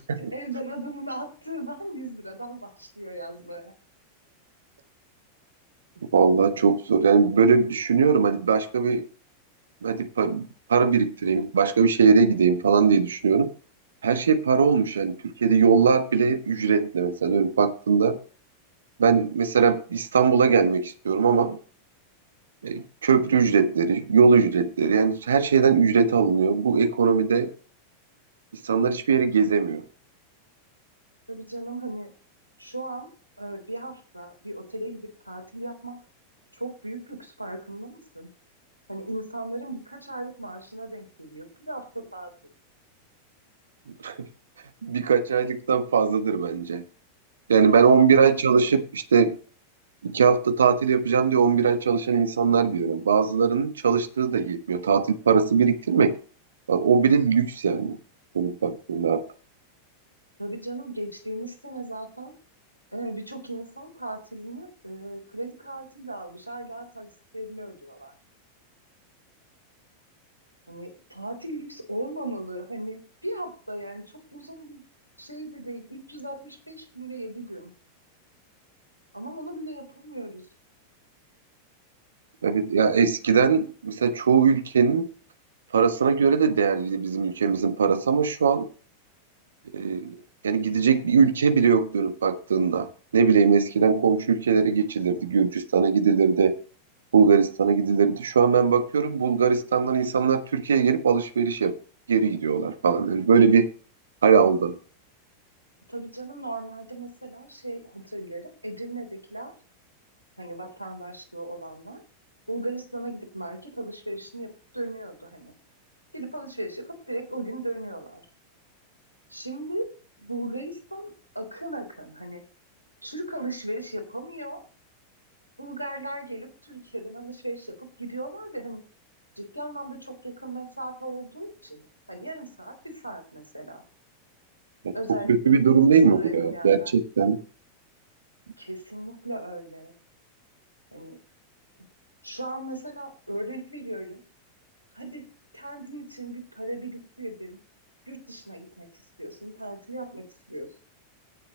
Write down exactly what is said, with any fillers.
Evden adımını attığından bir sıradan başlıyor yazmaya. Vallahi çok zor. Yani böyle düşünüyorum, hadi başka bir hadi pa- para biriktireyim, başka bir şehre gideyim falan diye düşünüyorum. Her şey para olmuş yani. Türkiye'de yollar bile ücretli mesela. Öyle baktığında ben mesela İstanbul'a gelmek istiyorum ama e, köprü ücretleri, yol ücretleri, yani her şeyden ücret alınıyor. Bu ekonomide insanlar hiçbir yere gezemiyor. Tabii canım, hani şu an e, bir hafta bir otele gidip tatil yapmak çok büyük lüks, farkında mısın? Hani insanların birkaç aylık maaşına denk geliyor. Bir hafta tatil. Birkaç aylıktan fazladır bence. Yani ben on bir ay çalışıp işte iki hafta tatil yapacağım diye on bir ay çalışan insanlar diyorum. Bazılarının çalıştığı da yetmiyor. Tatil parası biriktirmek. Bak, o bile lüks yani. Bunu baktığında artık. Tabii canım, geçtiğimiz sene zaten e, birçok insan tatilini e, kredi kartıyla almış. Hala taksitlerini ödüyorlar. Hani tatil lüks olmamalı. Hani bir hafta, yani çok uzun bir şey de değil. üç yüz altmış beş günde yedi gün. Ama onu bile yapamıyoruz. Evet ya, eskiden mesela çoğu ülkenin parasına göre de değerliydi bizim ülkemizin parası ama şu an e, yani gidecek bir ülke bile yok dönüp baktığında. Ne bileyim, eskiden komşu ülkelere geçilirdi. Gürcistan'a gidilirdi. Bulgaristan'a gidilirdi. Şu an ben bakıyorum, Bulgaristan'dan insanlar Türkiye'ye gelip alışveriş yapıp geri gidiyorlar falan. Yani böyle bir hal aldı. Tabii canım, normalde mesela şey hatırlıyorum. Edirne'dekiler, hani vatandaşlığı olanlar Bulgaristan'a gidip market alışverişini yapıp dönüyordu hani. Gidip alışveriş yapıp direkt o gün dönüyorlar. Şimdi Bulgaristan akın akın, hani Türk alışveriş yapamıyor. Bulgarlar gelip Türkiye'den alışveriş yapıp gidiyorlar ya, hani ciddi anlamda çok yakın mesafe olduğu için. Yani yarım saat, bir saat mesela. Ya çok kötü bir Özellikle durum değil mi bu uluslararası ya? yerler. Gerçekten. Kesinlikle öyle. Hani şu an mesela örnek veriyorum. Hadi kendin için bir para biriktirdin. Yurt dışına gitmek istiyorsun, tatil yapmak istiyorsun.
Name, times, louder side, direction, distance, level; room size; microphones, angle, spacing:
voice 1, 0.2-3.7 31.3-32.1 32.6-33.1 33.4-36.0 36.5-38.3 38.9-42.3 48.1-48.6 60.4-62.3 62.9-68.1 70.7-74.8 75.2-77.7 79.1-80.5 105.9-109.5 110.4-112.0 112.5-115.5 116.1-118.2 119.3-119.9 120.2-122.4 123.0-124.6 125.6-128.8 129.4-131.8 132.1-133.8 134.9-135.6 136.0-136.9 138.6-139.9 140.9-141.2 142.2-144.2 144.9-145.2 145.5-147.6 148.1-150.8, right 1 dB, 90° left, 3.5 m, -37 dB
voice 2, 6.1-9.0 9.8-13.5 14.0-18.2 19.0-21.6 22.6-27.5 28.6-29.8 44.0-44.2 44.8-46.8 47.5-48.8 49.1-49.4 50.0-56.2 56.7-58.0 58.3-59.2 82.4-85.1 85.7-88.7 89.7-90.2 90.4-96.5 97.1-101.8 102.1-103.7 104.2-104.8 134.8-134.9 135.2-137.4, right 6 dB, 70° right, 1.3 m, -20 dB
17.0 x 7.3 x 3.0 m
figure-of-eight pair, 90°, 0 cm